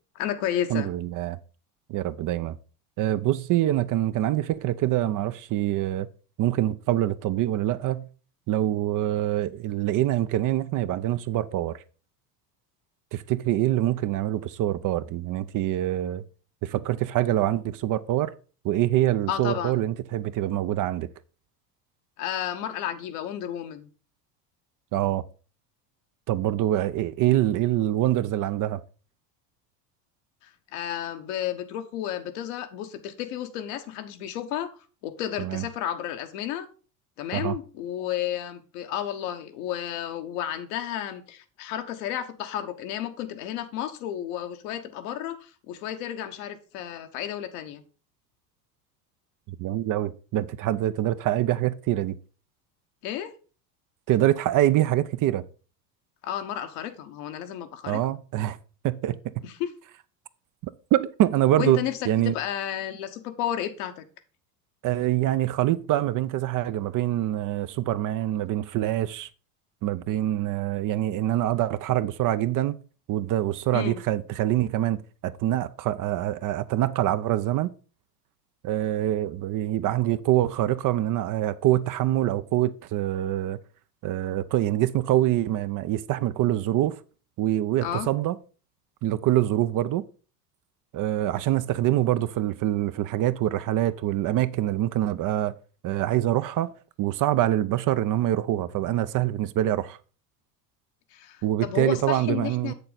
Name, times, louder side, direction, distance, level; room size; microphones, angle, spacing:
voice 1, 0.1-0.9 19.3-19.8 22.2-23.9 30.4-34.7 35.0-36.7 37.2-47.8 53.0-53.3 56.2-58.0 59.4-59.7 61.6-62.0 62.2-64.1 73.7-74.0 87.8-88.1 101.1-102.7, left 11 dB, 70° left, 1.3 m, -32 dB
voice 2, 0.7-1.4 1.9-2.6 3.0-6.1 6.4-8.1 8.5-11.8 13.1-16.2 16.6-18.3 18.6-21.1 24.9-25.2 26.3-28.8 35.4-35.6 37.3-37.6 49.6-52.2 54.1-55.4 57.8-58.6 58.8-59.1 60.6-62.3 64.8-69.3 69.8-72.8 73.1-77.7 78.6-83.6 84.0-87.0 87.4-88.4 89.0-90.0 90.9-95.5 95.8-96.7 97.0-100.0 101.4-102.7, right 13 dB, 40° right, 0.6 m, -25 dB
7.7 x 6.8 x 4.0 m
hypercardioid pair, 85°, 49 cm